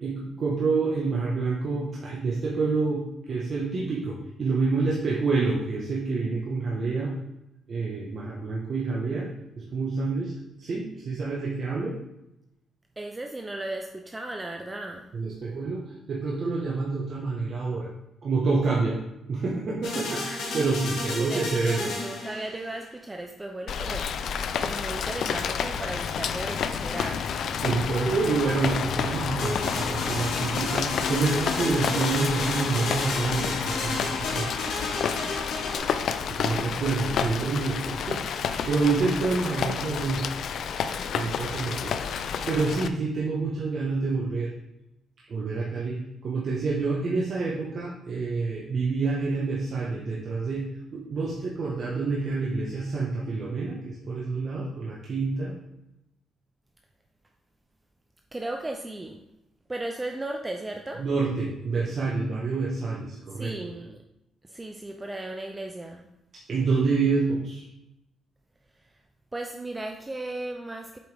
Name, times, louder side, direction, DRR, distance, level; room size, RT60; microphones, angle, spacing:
voice 1, 0.0-7.1 7.7-9.3 9.7-10.3 10.6-11.9 15.1-15.8 16.1-17.9 18.2-19.0 19.3-20.2 20.5-21.9 27.6-34.5 36.3-38.2 38.6-40.2 41.1-44.5 45.3-55.5 61.0-63.5 66.5-67.6, right 4 dB, 50° right, -5 dB, 1.3 m, -28 dB
voice 2, 13.0-15.1 20.2-27.3 58.3-59.3 59.7-61.1 63.3-64.0 64.4-66.1 68.7-69.0 69.3-71.0, right 2 dB, 20° right, 3 dB, 0.5 m, -36 dB
sound 1, 19.8-22.8 29.4-35.8, left 2 dB, 85° left, 1.7 m, -32 dB
Rain, 23.7-42.9, left 7 dB, 65° left, 0.4 m, -30 dB
7.6 x 4.9 x 3.5 m, 0.88 s
cardioid pair, 90°, 0 cm